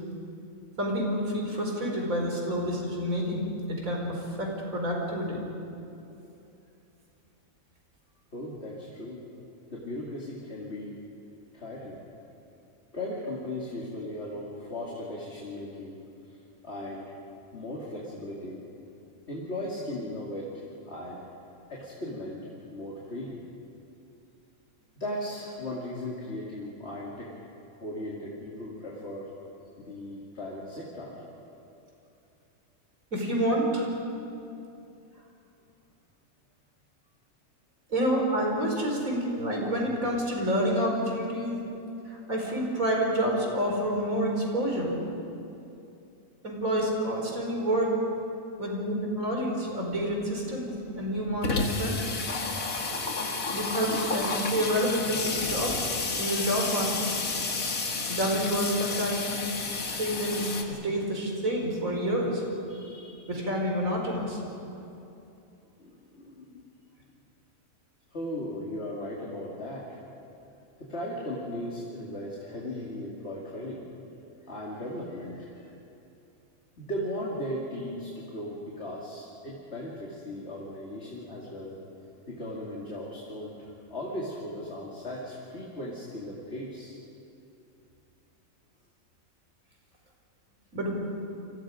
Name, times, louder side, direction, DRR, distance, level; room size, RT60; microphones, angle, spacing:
voice 1, 0.8-5.4 33.1-33.9 37.9-41.6 42.1-44.9 46.4-47.9 48.6-52.1 53.5-55.7 56.2-57.0 58.0-59.3 59.8-62.4 62.7-64.4 90.7-90.9, equal, 75° right, -1 dB, 4.8 m, -28 dB
voice 2, 8.3-9.2 9.7-10.9 11.5-12.0 12.9-16.0 16.3-16.4 16.6-17.1 17.5-18.6 19.3-21.2 21.7-23.4 25.0-27.3 27.8-29.3 29.8-31.3 64.7-64.8 65.8-66.7 68.1-70.0 70.8-73.9 74.4-75.7 76.8-81.8 82.3-87.0, left 1 dB, 50° left, -4 dB, 3.0 m, -37 dB
Water tap faucet / Sink (filling or washing), 50.0-50.1 50.4-50.5 50.7-60.6, left 3 dB, 85° left, 2.4 m, -31 dB
30.0 x 24.5 x 5.1 m, 2.8 s
omnidirectional pair, 1.4 m